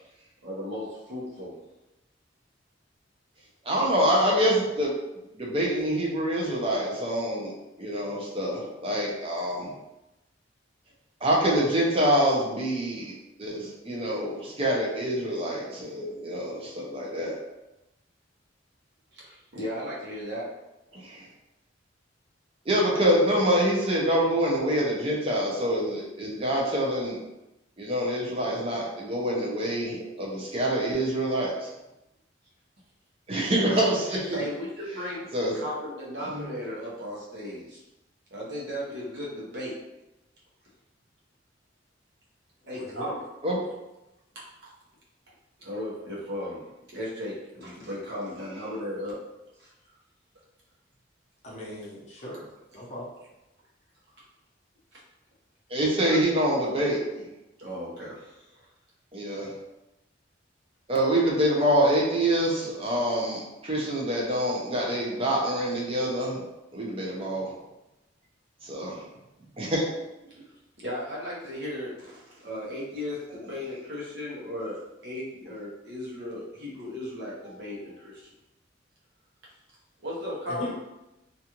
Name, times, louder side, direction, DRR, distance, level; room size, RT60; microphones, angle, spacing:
voice 1, 0.4-1.6 19.1-20.5 20.9-21.0 34.1-37.8 38.3-39.8 42.7-43.2 44.3-44.5 45.6-46.6 46.9-49.2 49.6-49.7 54.9-55.0 57.6-58.5 70.3-70.4 70.8-78.3 80.0-80.7, left 1 dB, 65° right, -5 dB, 0.9 m, -36 dB
voice 2, 3.6-4.9 5.3-7.5 7.8-9.7 11.2-13.1 13.4-17.4 20.9-21.3 22.7-27.2 27.8-31.7 33.3-34.5 35.3-35.5 36.3-36.4 43.4-43.6 55.7-57.2 59.1-59.5 60.9-66.4 66.7-67.5 68.6-69.0 69.6-69.9, equal, 30° right, -3 dB, 0.6 m, -26 dB
voice 3, 42.6-43.1 43.7-43.8 51.4-52.5 52.7-53.1 80.5-80.7, left 1 dB, 40° left, -4 dB, 0.7 m, -38 dB
2.5 x 2.3 x 2.9 m, 0.94 s
head